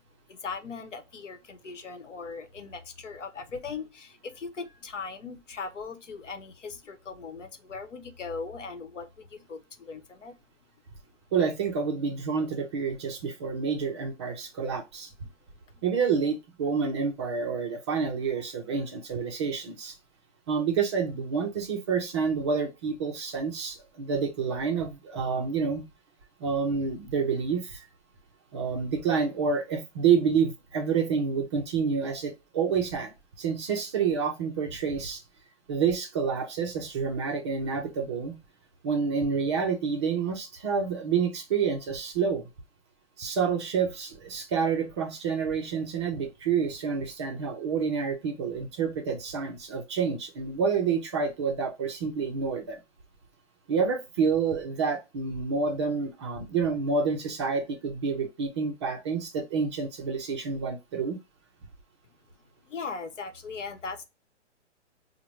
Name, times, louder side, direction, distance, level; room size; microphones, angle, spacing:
voice 1, 0.3-10.4 15.2-15.3 62.7-64.1, left 4 dB, 85° left, 0.9 m, -39 dB
voice 2, 11.3-15.1 15.8-19.9 20.5-25.8 26.4-27.8 28.5-35.2 35.7-38.4 38.8-42.5 43.2-52.8 53.7-61.2, right 5 dB, 25° right, 0.5 m, -28 dB
4.7 x 2.1 x 3.0 m
hypercardioid pair, 135°, 36 cm